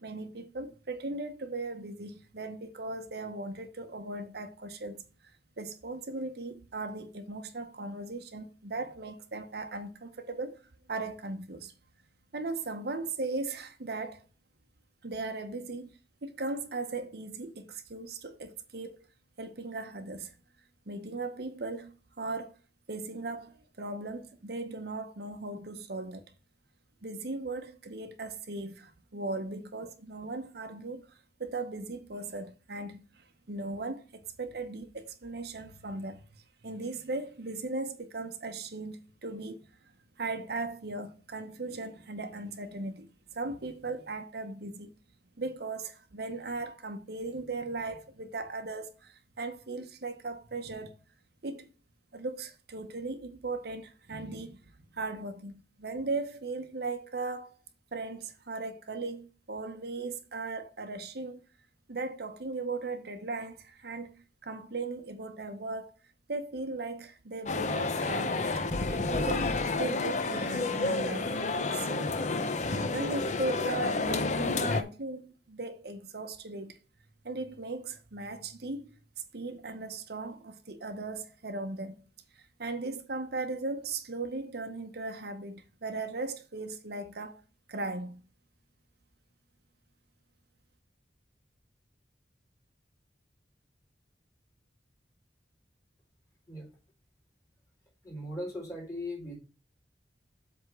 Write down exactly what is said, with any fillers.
Many people pretended to be busy that because they wanted to avoid a questions, responsibility, or the emotional conversation that makes them a uncomfortable or a confused. When a someone says that they are a busy, it comes as an easy excuse to escape helping a others, meeting a people, or facing up problems they do not know how to solve that. Busy word create a safe wall because no one argue with a busy person and no one expect a deep explanation from them. In this way, busyness becomes a shield to be hide a fear, confusion, and a uncertainty. Some people act as busy because when are comparing their life with the others and feels like a pressure, it looks totally important and the hardworking. When they feel like a friends or a colleague always are rushing, they're talking about our deadlines and complaining about our work, they feel like they will they exhausted it and it makes match the speed and the storm of the others around them. And this comparison slowly turn into a habit where a rest feels like a crime. Yeah. In modern society,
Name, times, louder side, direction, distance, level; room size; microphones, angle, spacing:
voice 1, 0.0-5.0 5.6-10.6 10.9-11.7 12.3-14.2 15.0-19.0 19.4-20.3 20.9-22.5 22.9-26.2 27.0-36.2 36.6-39.6 40.2-44.9 45.4-51.0 51.4-51.7 52.1-54.6 54.9-57.6 57.9-61.5 61.9-65.9 66.3-68.4 68.9-71.4 71.7-72.1 72.7-76.8 77.2-79.0 79.3-82.0 82.3-87.4 87.7-88.2, right 3 dB, 60° right, 0.9 m, -38 dB
sound 1, 67.5-74.8, left 3 dB, 40° left, 0.7 m, -30 dB
voice 2, 98.0-99.4, left 1 dB, 20° left, 4.2 m, -38 dB
7.8 x 3.6 x 5.9 m
head